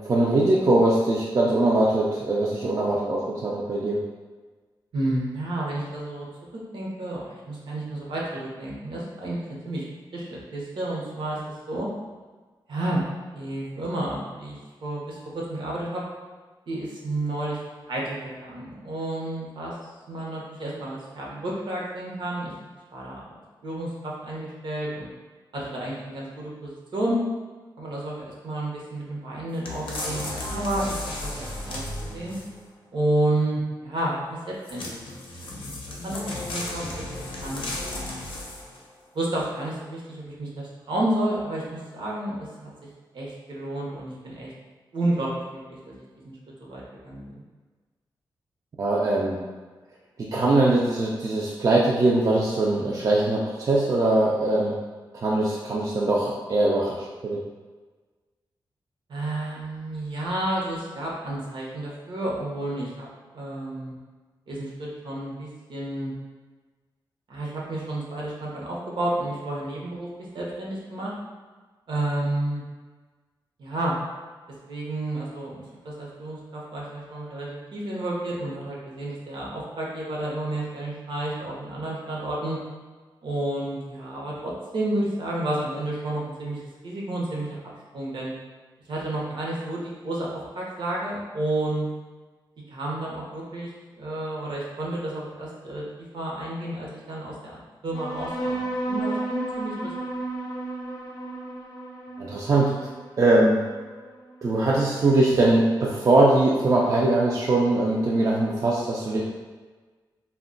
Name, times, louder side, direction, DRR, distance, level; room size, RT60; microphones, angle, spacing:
voice 1, 0.1-4.0 48.8-49.4 50.2-54.8 55.2-57.0 57.2-57.4 102.2-102.7 103.2-103.6 104.4-109.2, right 2 dB, 40° right, -4 dB, 0.4 m, -21 dB
voice 2, 4.9-6.3 6.5-9.8 10.1-11.9 12.7-13.0 13.3-16.0 16.7-17.6 17.9-19.7 20.1-22.5 22.9-23.2 23.6-25.1 25.5-27.2 27.8-30.9 31.2-32.4 32.9-37.0 37.4-38.1 39.1-42.7 43.1-44.5 44.9-47.4 59.1-63.1 63.3-64.0 64.5-66.1 67.3-71.1 71.9-72.6 73.6-73.9 74.7-82.6 83.2-88.3 88.9-91.9 92.7-93.7 94.0-99.9, right 1 dB, 70° right, -4 dB, 0.7 m, -31 dB
sound 1, 29.7-32.6 34.6-38.8 39.4-39.5, left 1 dB, 90° left, 0.5 m, -34 dB
sound 2, 97.9-104.9, right 2 dB, 45° left, 0.6 m, -33 dB
2.2 x 2.1 x 3.7 m, 1.4 s
wide cardioid pair, 95°, 8 cm